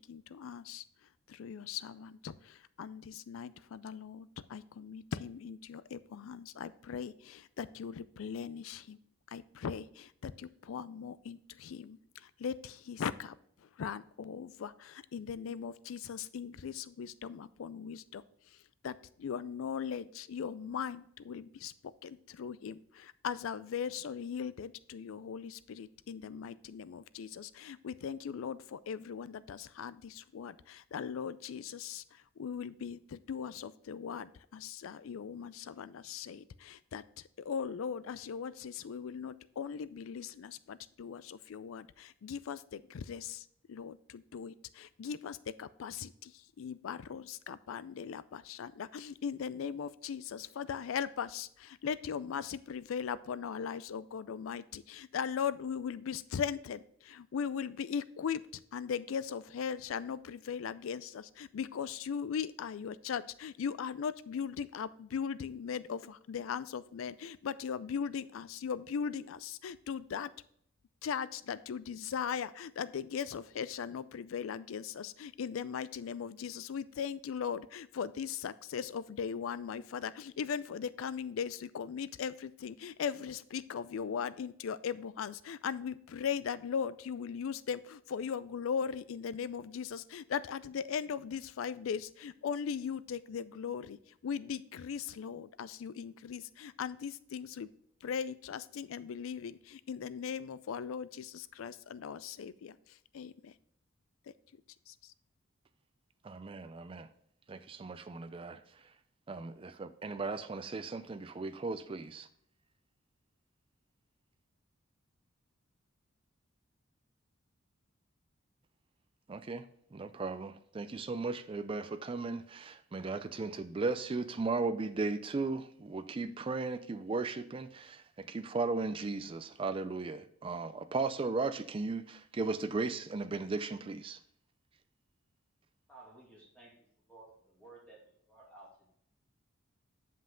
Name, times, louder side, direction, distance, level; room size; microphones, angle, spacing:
voice 1, 0.1-0.8 1.3-9.0 9.3-18.6 18.8-70.3 71.0-97.7 98.0-103.5 104.9-105.1, left 7 dB, 80° left, 0.4 m, -39 dB
voice 2, 106.2-107.1 107.5-108.6 109.3-112.3 119.3-119.6 119.9-134.2, right 3 dB, 25° right, 0.4 m, -36 dB
voice 3, 135.9-136.7 137.1-138.0 138.3-138.9, right 2 dB, 5° left, 2.4 m, -55 dB
7.5 x 5.6 x 3.7 m
head